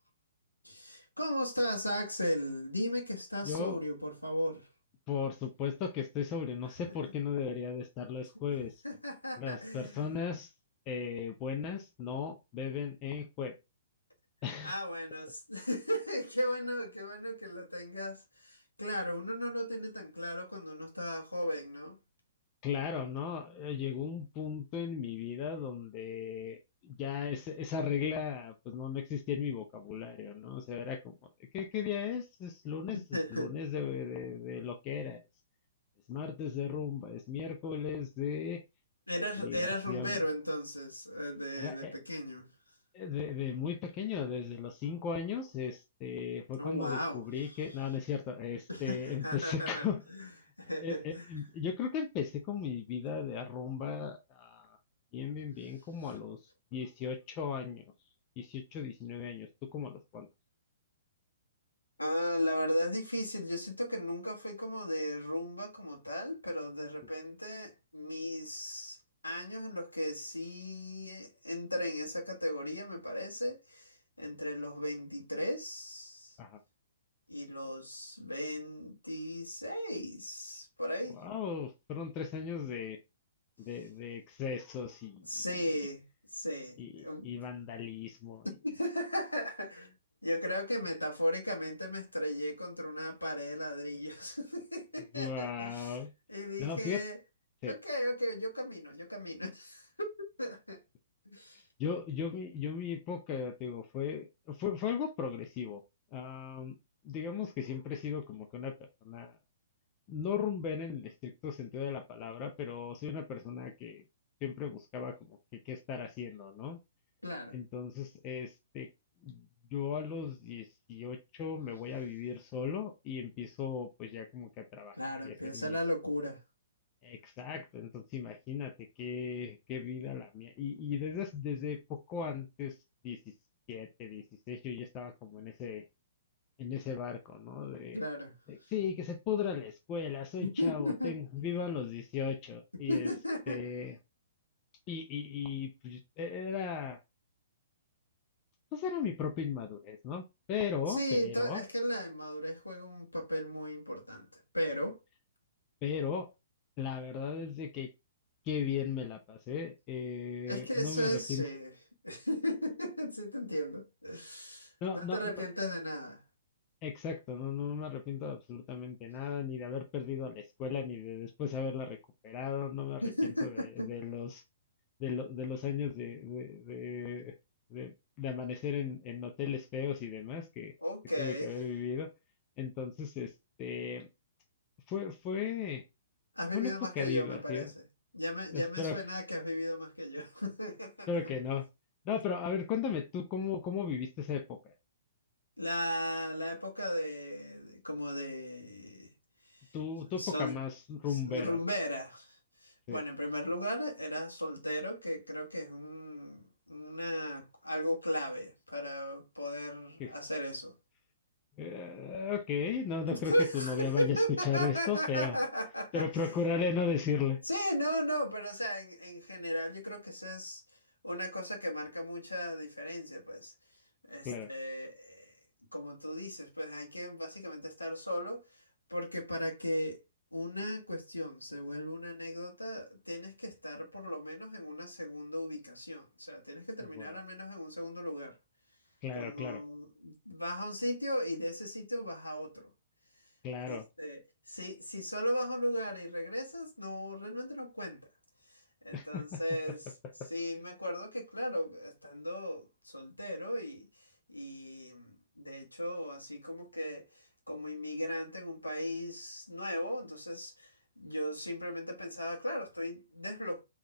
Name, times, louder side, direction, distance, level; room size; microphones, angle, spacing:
voice 1, 0.6-4.7 8.8-10.2 14.6-22.0 33.1-33.6 39.1-42.5 46.6-47.8 48.7-50.3 50.6-51.3 56.0-56.1 62.0-69.0 69.2-76.4 77.3-81.2 85.3-86.0 86.3-87.4 88.6-89.9 90.2-96.0 96.3-97.2 97.7-100.1 100.4-100.8 101.2-101.6 117.2-117.6 124.9-126.4 137.9-138.3 138.6-138.7 140.4-141.2 142.9-143.6 150.9-155.0 160.5-161.7 162.0-166.2 173.0-173.9 180.8-181.5 186.3-187.8 188.1-191.3 195.6-199.1 199.4-199.7 200.1-200.6 201.0-210.7 213.1-216.3 217.4-220.6 221.0-223.5 224.1-225.3 225.7-228.6 228.9-230.0 230.3-238.3 239.1-242.7 243.7-244.2 244.5-248.0 248.8-249.9 250.3-263.6, equal, 85° left, 1.3 m, -36 dB
voice 2, 3.4-3.8 5.1-8.7 9.4-10.5 10.9-13.6 14.4-14.7 22.6-26.6 26.8-31.1 31.5-33.0 33.3-35.2 36.1-38.6 39.4-40.2 41.6-41.9 42.9-50.0 50.8-54.8 55.1-56.4 56.7-57.8 58.4-60.3 76.4-76.6 81.2-83.0 83.6-85.3 86.8-88.5 95.1-96.1 96.6-97.0 97.6-97.7 101.8-105.8 106.1-106.7 107.0-108.7 109.0-109.3 110.1-114.0 114.4-115.4 115.7-116.8 117.5-118.9 119.2-119.5 119.7-124.9 125.2-125.8 127.0-132.7 133.0-133.2 133.7-135.8 136.6-138.0 138.5-143.1 143.5-143.9 144.9-147.0 148.7-151.6 155.8-156.3 156.8-157.9 158.5-161.4 164.8-165.2 166.8-172.0 172.2-173.0 173.4-174.4 175.0-177.3 177.7-177.9 178.2-180.7 181.2-182.1 182.6-183.3 183.6-184.1 184.9-185.8 186.5-187.7 188.5-189.0 191.1-191.7 192.1-194.7 199.7-201.6 202.9-203.0 210.0-210.1 211.6-215.4 215.9-217.4 224.2-224.5 237.0-237.2 239.0-239.6 243.4-243.8 248.9-249.4 250.2-250.3, left 7 dB, 30° left, 0.7 m, -36 dB
3.7 x 3.1 x 3.5 m
figure-of-eight pair, 120°, 0 cm